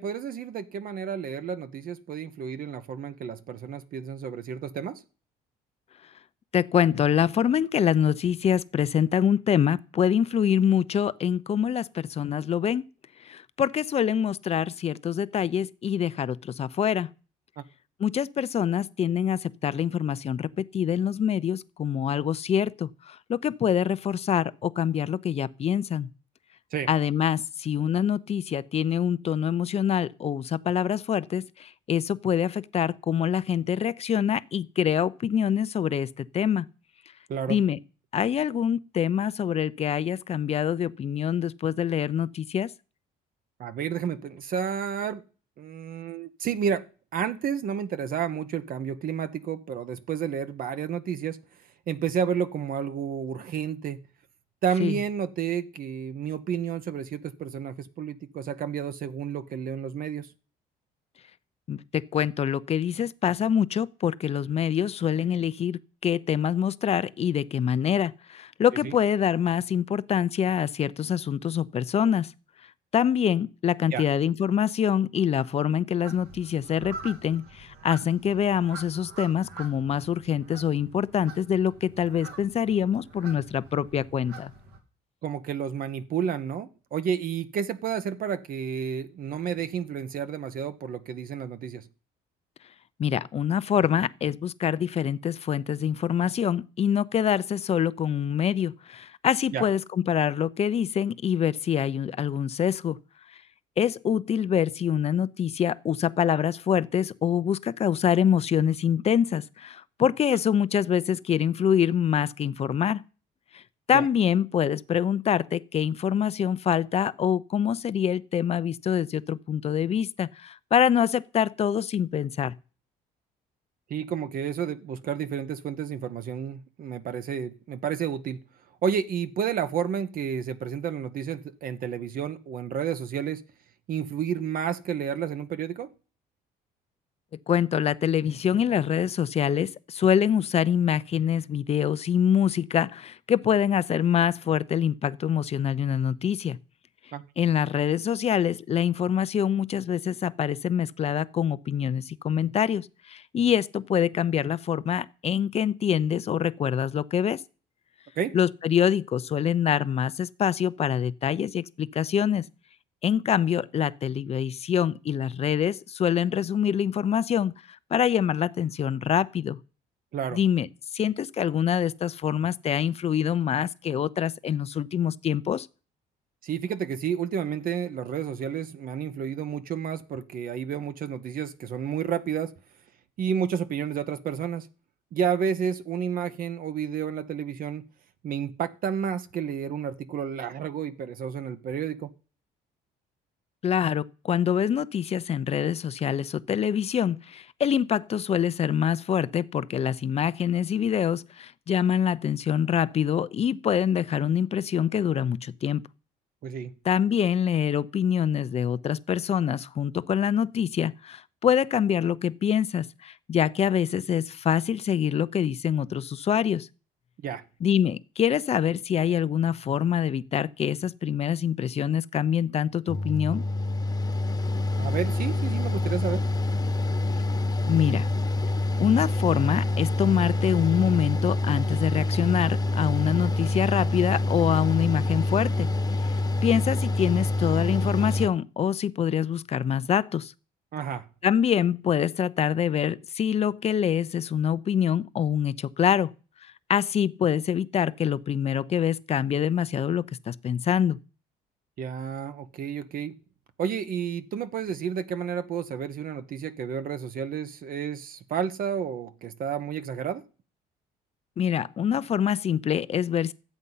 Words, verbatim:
¿Podrías decir de qué manera leer las noticias puede influir en la forma en que las personas piensan sobre ciertos temas? Te cuento, la forma en que las noticias presentan un tema puede influir mucho en cómo las personas lo ven, porque suelen mostrar ciertos detalles y dejar otros afuera. Ah, Muchas personas tienden a aceptar la información repetida en los medios como algo cierto, lo que puede reforzar o cambiar lo que ya piensan. sí. Además, si una noticia tiene un tono emocional o usa palabras fuertes, eso puede afectar cómo la gente reacciona y crea opiniones sobre este tema. Claro. Dime, ¿hay algún tema sobre el que hayas cambiado de opinión después de leer noticias? A ver, déjame pensar. Mm, sí, mira, antes no me interesaba mucho el cambio climático, pero después de leer varias noticias, empecé a verlo como algo urgente. Sí. También noté que mi opinión sobre ciertos personajes políticos ha cambiado según lo que leo en los medios. Te cuento, lo que dices pasa mucho porque los medios suelen elegir qué temas mostrar y de qué manera, lo Sí, que sí. puede dar más importancia a ciertos asuntos o personas. También la Ya. cantidad de información y la forma en que las noticias se repiten hacen que veamos esos temas como más urgentes o importantes de lo que tal vez pensaríamos por nuestra propia cuenta. Como que los manipulan, ¿no? Oye, ¿y qué se puede hacer para que no me deje influenciar demasiado por lo que dicen las noticias? Mira, una forma es buscar diferentes fuentes de información y no quedarse solo con un medio. Así Ya. puedes comparar lo que dicen y ver si hay un- algún sesgo. Es útil ver si una noticia usa palabras fuertes o busca causar emociones intensas, porque eso muchas veces quiere influir más que informar. Ya. También puedes preguntarte qué información falta o cómo sería el tema visto desde otro punto de vista, para no aceptar todo sin pensar. Sí, como que eso de buscar diferentes fuentes de información me parece me parece útil. Oye, ¿y puede la forma en que se presentan las noticias en en televisión o en redes sociales influir más que leerlas en un periódico? Te cuento, la televisión y las redes sociales suelen usar imágenes, videos y música que pueden hacer más fuerte el impacto emocional de una noticia. Ah, En las redes sociales, la información muchas veces aparece mezclada con opiniones y comentarios, y esto puede cambiar la forma en que entiendes o recuerdas lo que ves. okey. Los periódicos suelen dar más espacio para detalles y explicaciones. En cambio, la televisión y las redes suelen resumir la información para llamar la atención rápido. Claro. Dime, ¿sientes que alguna de estas formas te ha influido más que otras en los últimos tiempos? Sí, fíjate que sí, últimamente las redes sociales me han influido mucho más porque ahí veo muchas noticias que son muy rápidas y muchas opiniones de otras personas. Ya a veces una imagen o video en la televisión me impacta más que leer un artículo largo y perezoso en el periódico. Claro, cuando ves noticias en redes sociales o televisión, el impacto suele ser más fuerte porque las imágenes y videos llaman la atención rápido y pueden dejar una impresión que dura mucho tiempo. Pues sí, También leer opiniones de otras personas junto con la noticia puede cambiar lo que piensas, ya que a veces es fácil seguir lo que dicen otros usuarios. ya. Dime, ¿quieres saber si hay alguna forma de evitar que esas primeras impresiones cambien tanto tu opinión? A ver, sí, sí, sí, me gustaría saber. Mira, una forma es tomarte un momento antes de reaccionar a una noticia rápida o a una imagen fuerte. Piensa si tienes toda la información o si podrías buscar más datos. Ajá, También puedes tratar de ver si lo que lees es una opinión o un hecho claro. Así puedes evitar que lo primero que ves cambie demasiado lo que estás pensando. ya, ok, ok. Oye, ¿y tú me puedes decir de qué manera puedo saber si una noticia que veo en redes sociales es falsa o que está muy exagerada? Mira, una forma simple es ver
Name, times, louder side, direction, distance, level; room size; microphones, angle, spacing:
voice 1, 0.0-5.0 17.6-17.7 26.7-26.9 37.3-37.6 43.6-45.2 45.6-46.8 47.1-51.4 51.9-54.0 54.6-60.3 68.8-68.9 73.9-74.0 85.2-91.8 99.5-99.6 113.9-114.1 123.9-128.4 128.8-133.4 133.9-135.9 147.1-147.2 158.2-158.3 170.1-170.4 176.4-182.5 183.2-184.7 185.1-187.8 188.2-192.1 206.4-206.7 217.2-217.4 224.8-226.2 240.7-241.0 251.8-253.1 253.6-260.2, right 8 dB, 55° right, 1.0 m, -31 dB
voice 2, 6.5-12.8 13.2-17.1 18.0-26.1 26.9-36.7 37.5-37.8 38.1-42.7 54.8-55.0 61.7-72.3 72.9-84.5 93.0-103.0 103.8-113.0 113.5-113.6 113.9-122.5 137.5-146.6 147.4-157.4 158.3-162.4 163.0-169.6 170.3-170.7 170.9-175.7 193.6-205.8 206.8-216.7 217.6-223.4 227.7-228.1 228.8-235.7 236.4-240.3 241.2-246.1 246.7-251.0 261.4-263.3, left 9 dB, 40° left, 0.5 m, -25 dB
sound 1, 76.0-84.8, right 4 dB, 75° right, 2.5 m, -45 dB
Mechanical fan, 222.9-238.3, left 2 dB, 20° left, 1.1 m, -26 dB
12.5 x 8.1 x 5.6 m
cardioid pair, 110°, 17 cm